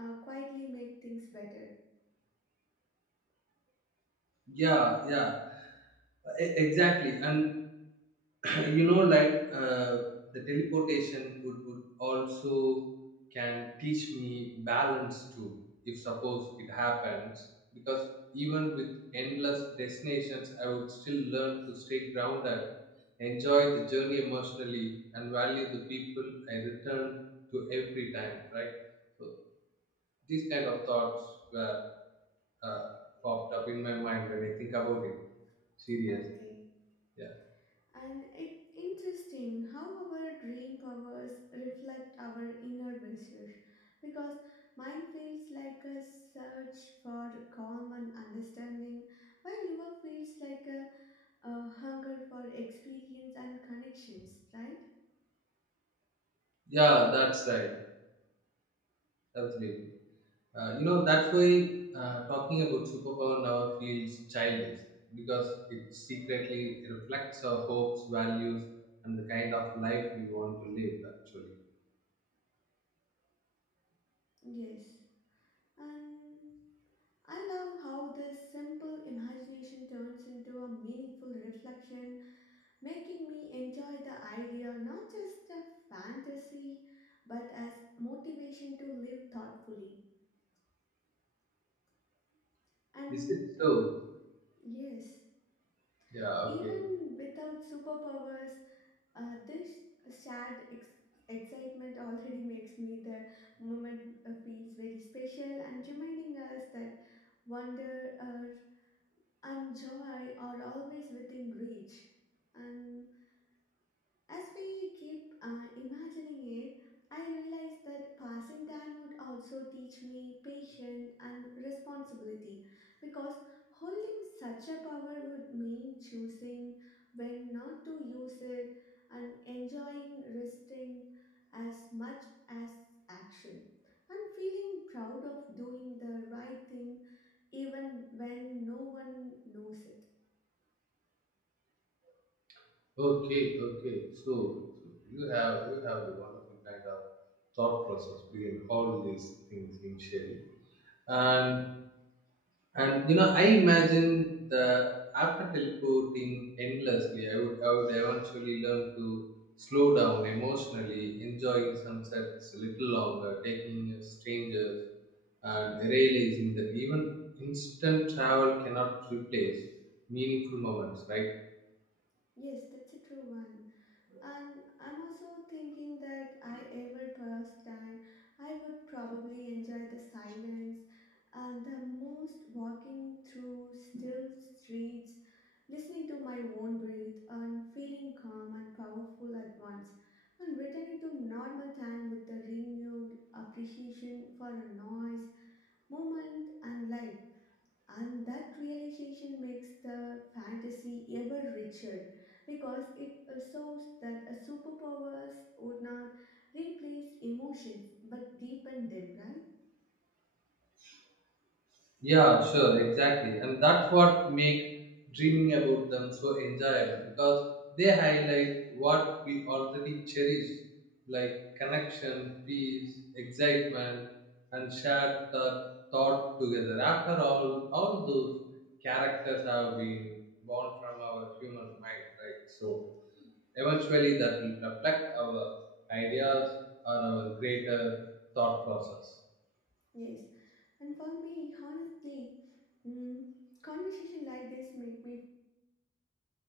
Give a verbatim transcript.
uh, quietly make things better. Yeah, yeah, e- exactly. And you know, like uh, the teleportation would would also can teach me balance too, if suppose it happens, because even with endless destinations I would still learn to stay grounded, enjoy the journey emotionally, and value the people I return to every time, right? So these kind of thoughts were uh, popped up in my mind when I think about it seriously. Okay. Yeah. And it's interesting how our dream powers reflect our inner wishes because mine feels like a search for calm and understanding, while your feels like a, a hunger for experience and connections, right? Yeah, that's right. Absolutely. Uh, you know, that's why uh, talking about superpower never feels childish, because it secretly reflects our hopes, values, and the kind of life we want to live. Actually, Yes. And I love how this simple imagination turns into a meaningful reflection, making me enjoy the idea not just a fantasy but as motivation to live thoughtfully. is it And so? yes, Yeah. Okay. even without superpowers, uh, this shared ex- excitement already makes me the moment uh, feels very special and reminding us that wonder uh, and joy are always within reach. And as we keep uh, imagining it, I realize that passing time would also teach me patience and responsibility because holding such a power would mean choosing when not to use it and enjoying resting as much as action and feeling proud of doing the right thing even when no one knows it. Okay. Okay. So, so you have you have the wonderful kind of thought process behind all these things initially, and and you know, I imagine the after teleporting endlessly, i would i would eventually learn to slow down emotionally, enjoying sunsets a little longer, taking uh, strangers, and realizing that even instant travel cannot replace meaningful moments, right? Yes, that's a true one. And I'm also thinking that I ever passed time, I would probably enjoy the silence and the most walking through still streets, listening to my own breath and feeling calm and powerful at once, and returning to normal time with a renewed appreciation for a noise, movement, and life. And that realization makes the fantasy ever richer because it uh, shows that a superpowers would not replace emotions but deepen them, right? Yeah, sure, exactly. And that's what make dreaming about them so enjoyable, because they highlight what we already cherish, like connection, peace, excitement, and shared thought, thought together. After all, all those characters have been born from our human mind, right? So eventually that will reflect our ideas or our greater thought process. Yes. And for me, honestly, mm, conversation like this make me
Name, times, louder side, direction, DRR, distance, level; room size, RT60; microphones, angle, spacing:
voice 1, 0.0-1.7 33.3-33.4 36.1-36.6 37.9-54.8 74.4-75.0 75.8-76.4 77.3-89.9 92.9-93.5 94.6-95.2 96.1-98.9 99.1-99.8 100.0-100.9 101.3-108.6 109.4-112.0 112.5-113.1 114.3-132.8 133.1-139.9 172.4-197.2 197.9-209.4 233.2-233.3 239.9-242.6 242.8-243.4 243.6-245.3, left 2 dB, 20° left, -3 dB, 0.6 m, -44 dB
voice 2, 4.5-5.7 6.2-7.5 8.4-10.0 10.3-12.8 13.3-15.5 16.0-17.4 17.9-18.9 19.1-22.6 23.2-27.1 27.5-28.7 29.2-29.3 30.3-31.2 31.5-31.8 32.6-33.0 33.2-35.1 35.9-36.2 37.2-37.3 56.7-57.7 59.3-59.7 60.5-64.7 65.1-68.6 69.0-70.9 71.3-71.4 93.1-93.2 93.6-93.9 96.1-96.7 143.0-144.6 145.1-146.4 146.6-147.0 147.6-150.4 151.1-151.6 152.7-159.2 159.6-164.7 165.4-167.1 167.4-169.5 170.1-171.3 174.1-174.2 183.9-184.0 210.8-210.9 212.0-214.7 215.1-217.5 217.7-220.5 221.1-222.8 223.1-224.0 224.5-225.6 225.9-228.3 228.8-230.1 230.4-232.3 232.6-232.8 233.5-235.5 235.9-236.5 236.8-238.0 238.4-239.1, right 2 dB, 45° right, 0 dB, 0.5 m, -30 dB
4.3 x 3.1 x 2.2 m, 0.94 s
head